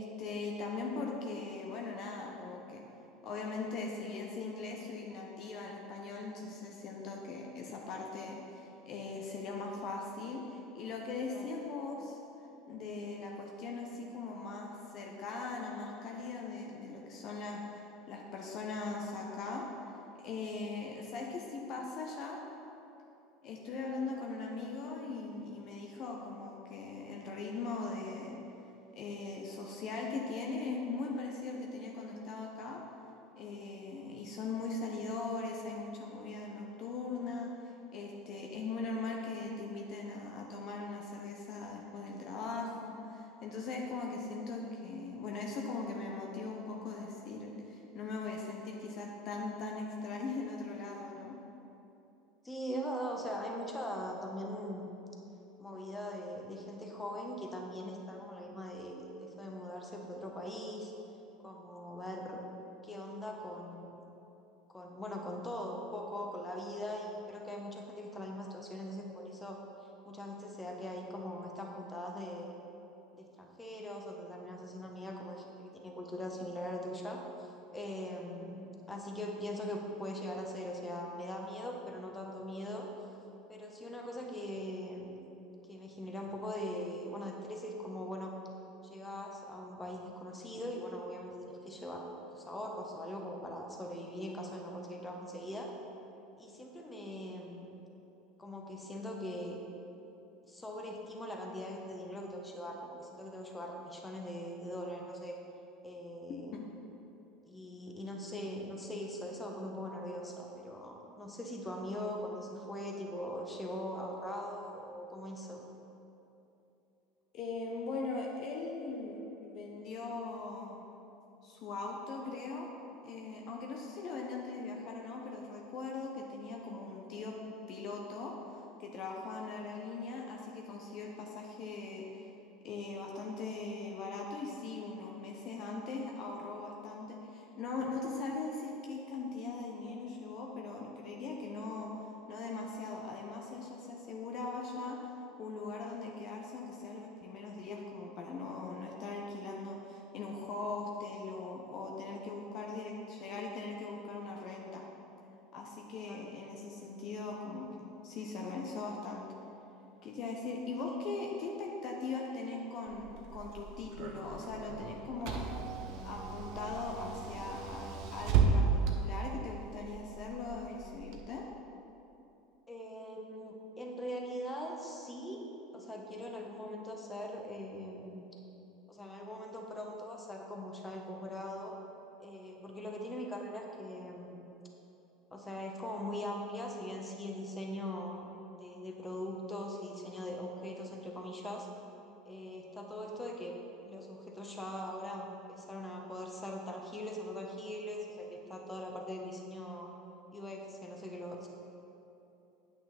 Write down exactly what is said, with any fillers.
Este, y también porque, bueno, nada, como que obviamente si bien sé inglés, soy nativa en español, entonces siento que esa parte eh, sería más fácil. Y lo que decías vos de la cuestión así como más cercana, más cálida de, de lo que son la- las personas acá, eh, ¿sabes qué sí pasa ya? Estuve hablando con un amigo y, y me dijo como que el ritmo de, eh, social que tiene es muy parecido al que tenía cuando estaba acá, eh, y son muy salidores, hay mucha movida nocturna, este, es muy normal que te inviten a, a tomar una cerveza después del trabajo, entonces es como que siento que, bueno, eso como que me motiva un poco a decir, no me voy a sentir quizás tan, tan extraña en otro lado, ¿no? Sí, es verdad, o sea, hay mucha también movida de, de gente joven que también está como la misma de, de eso de mudarse por otro país, como ver qué onda con, con, bueno, con todo, un poco, con la vida, y creo que hay mucha gente que está en la misma situación, entonces por eso muchas veces se da que hay como estas juntadas de, de extranjeros o te terminas haciendo amiga como de gente que tiene cultura similar a la tuya. Eh, Así que pienso que puede llegar a ser, o sea, me da miedo, pero no tanto miedo, pero sí una cosa que, que me genera un poco de, bueno, de estrés es como, bueno, llegas a un país desconocido y bueno, obviamente tenés que llevar tus ahorros o algo como para sobrevivir en caso de no conseguir trabajo enseguida. Y siempre me, como que siento que sobreestimo la cantidad de, de dinero que tengo que llevar, como que siento que tengo que llevar millones de, de dólares, no sé. eh, y, y no sé, no sé eso, eso me pone un poco nerviosa, pero no sé si tu amigo cuando se fue, tipo, llegó ahorrado o cómo hizo. Eh, bueno, él vendió su auto, creo, eh, aunque no sé si lo vendió antes de viajar o no, pero recuerdo que tenía como un tío piloto que trabajaba en la aerolínea, así que consiguió el pasaje eh, bastante barato y sí, unos meses antes ahorró bastante. No, no te sabría decir qué cantidad de dinero llevó, pero creería que no, no demasiado. Además, él ya se aseguraba ya un lugar donde quedarse, aunque sea los primeros días, como para no, no estar alquilando en un hostel o, o tener que buscar direct- llegar y tener que buscar una renta. Así Claro. que en ese sentido, como que sí, se organizó bastante. ¿Qué te iba a decir? ¿Y vos qué, qué expectativas tenés con, con tu título? O sea, ¿lo tenés como apuntado hacia a- algo en particular que te gustaría hacerlo de recibirte? Eh, en realidad sí, o sea, quiero en algún momento hacer, eh, o sea, en algún momento pronto hacer como ya el posgrado, eh, porque lo que tiene mi carrera es que o sea, es como muy amplia, si bien sí es diseño de, de productos y diseño de objetos, entre comillas, eh, está todo esto de que los objetos ya ahora empezaron a poder ser tangibles o no tangibles, o sea que está toda la parte del diseño U X, que no sé qué los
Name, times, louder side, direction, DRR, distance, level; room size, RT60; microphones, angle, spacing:
voice 1, 0.0-2.8 3.2-12.2 12.7-19.7 20.2-22.4 23.4-28.4 28.9-32.8 33.3-51.4 106.3-106.7 117.3-120.8 121.4-122.7 123.0-127.4 127.7-132.3 132.6-141.9 142.3-145.1 145.4-154.8 155.5-159.3 160.0-165.4 166.0-171.5, left 3 dB, 50° left, 0 dB, 0.8 m, -40 dB
voice 2, 52.4-54.9 55.6-60.9 61.4-62.4 62.8-64.1 64.7-69.6 70.0-72.5 73.1-82.9 83.5-85.2 85.7-88.3 88.8-95.7 96.4-97.7 98.4-99.6 100.5-105.4 105.8-106.6 107.4-115.6 156.0-156.3 172.7-175.4 175.7-178.3 178.9-181.7 182.2-184.4 185.3-188.3 188.6-191.7 192.2-193.5 193.8-199.9 200.3-201.5, equal, 15° left, 0 dB, 1.3 m, -41 dB
Car / Engine, 162.9-171.2, right 4 dB, 60° right, 0.9 m, -34 dB
8.7 x 6.1 x 4.2 m, 2.9 s
hypercardioid pair, 75°, 0 cm